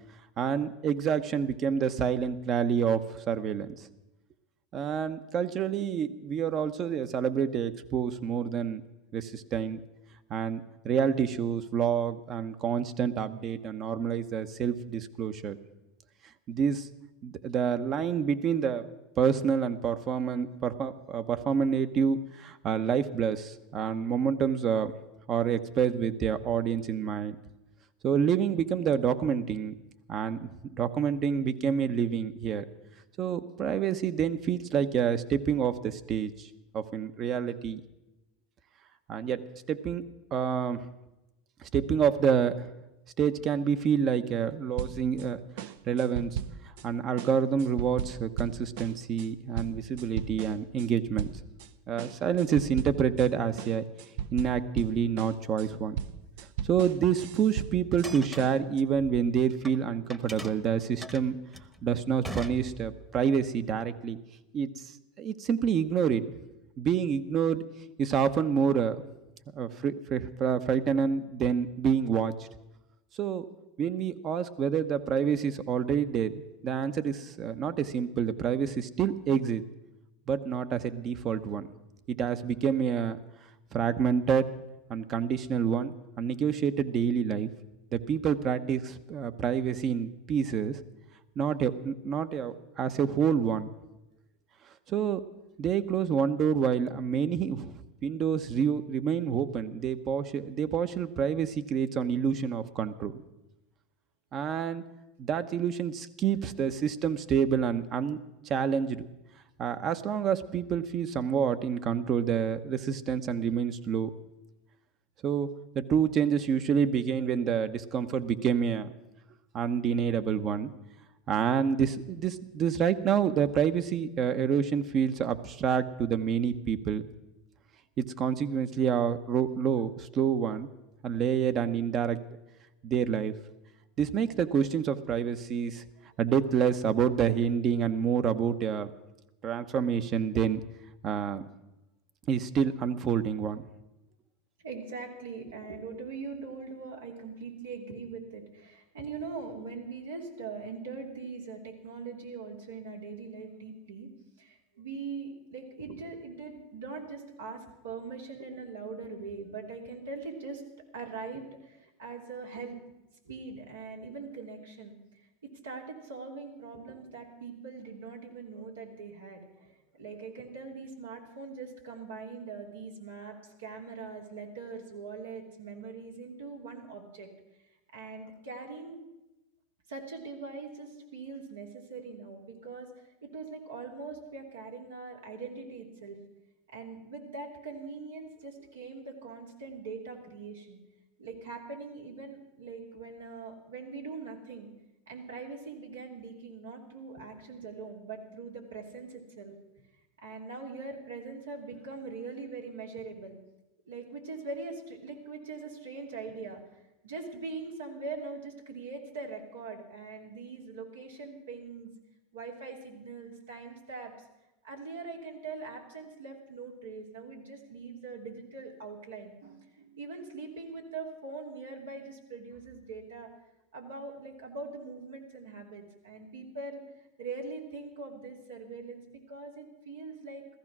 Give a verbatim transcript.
and exaction became the silent rally of surveillance. And culturally, we are also a celebrity exposed more than resistant, and reality shows, vlog, and constant update and normalize the self-disclosure. This th- the line between the personal and performance perfor- uh, performative uh, life blurs and momentums uh, are expressed with their audience in mind. So living became the documenting, and documenting became a living here. So privacy then feels like a stepping off the stage of in reality, and yet stepping um stepping off the stage can be feel like uh, losing uh, relevance. An algorithm rewards uh, consistency and visibility and engagement. Uh, silence is interpreted as a inactively not choice one. So this push people to share even when they feel uncomfortable. The system does not punish the privacy directly. It's it simply ignore it. Being ignored is often more uh, uh, fr- fr- fr- frightening than being watched. So when we ask whether the privacy is already dead, the answer is uh, not a simple. The privacy still exists, but not as a default one. It has become a fragmented and conditional one, a negotiated daily life. The people practice uh, privacy in pieces, not a, not a, as a whole one. So they close one door while uh, many windows re- remain open. They partial, their partial privacy creates an illusion of control, and that illusion keeps the system stable and unchallenged. Uh, as long as people feel somewhat in control, the resistance and remains low. So the true changes usually begin when the discomfort became a undeniable one, and this this this right now the privacy uh, erosion feels abstract to the many people. It's consequently a ro- low, slow one, a layered and indirect their life. This makes the questions of privacies a death less about the ending and more about a transformation than uh, is still unfolding one. Exactly, and whatever you told, were, I completely agree with it. And you know, when we just uh, entered these uh, technology also in our daily life deeply, we like it. Just it did not just ask permission in a louder way, but I can tell it just arrived as a help, speed, and even connection. It started solving problems that people did not even know that they had. Like I can tell these smartphones just combined uh, these maps, cameras, letters, wallets, memories into one object. And carrying such a device just feels necessary now because it was like almost we are carrying our identity itself. And with that convenience just came the constant data creation, like happening even like when uh, when we do nothing. And privacy began leaking not through actions alone but through the presence itself. And now your presence have become really very measurable, like which is very a str- like which is a strange idea. Just being somewhere now just creates the record, and these location pings, wi-fi signals, timestamps. Earlier I can tell absence left no trace, now it just leaves a digital outline. Even sleeping with the phone nearby just produces data about like about the movements and habits. And people rarely think of this surveillance because it feels like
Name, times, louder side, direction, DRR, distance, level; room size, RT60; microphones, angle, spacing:
voice 1, 0.4-3.7 4.7-8.8 9.1-9.8 10.3-15.6 16.5-16.9 17.2-18.9 19.2-24.9 25.3-27.4 28.0-29.7 30.1-32.7 33.2-36.5 36.7-37.8 39.1-40.0 40.3-40.8 41.6-42.7 43.2-45.4 45.9-46.4 46.6-51.3 51.9-53.8 54.3-56.0 56.6-61.4 61.8-64.2 64.5-64.7 65.2-66.2 66.8-67.6 68.0-69.0 69.5-72.3 73.2-73.5 73.8-76.3 76.6-79.6 80.3-81.7 82.1-83.2 83.7-84.5 84.9-87.5 87.9-90.8 91.4-93.7 94.9-95.2 95.6-97.7 98.0-103.1 104.3-104.8 105.2-108.2 108.4-109.0 109.6-114.1 115.2-115.5 115.7-118.9 119.5-120.7 121.3-127.0 128.0-130.7 131.0-132.2 132.8-133.3 134.0-135.8 136.2-138.9 139.4-140.6 141.0-141.4 142.3-143.6, right 7 dB, 40° right, 11 dB, 1.0 m, -28 dB
sound 1, 44.8-45.3 45.6-46.8 47.2-50.9 51.2-51.7 52.0-53.3 53.6-58.1 58.4-58.8, right 8 dB, 70° right, 0.7 m, -36 dB
sound 2, 57.9-59.8 60.1-63.2, equal, 5° right, 1.1 m, -42 dB
voice 2, 144.6-154.1 154.4-160.6 160.9-162.8 163.2-177.3 177.9-179.0 179.9-186.2 186.7-190.8 191.2-194.7 195.1-199.6 200.2-203.4 203.9-211.9 212.3-214.3 214.6-223.3 223.7-230.5, right 4 dB, 90° right, 0 dB, 3.0 m, -42 dB
15.0 x 14.5 x 6.1 m, 0.97 s
hypercardioid pair, 95°, 0 cm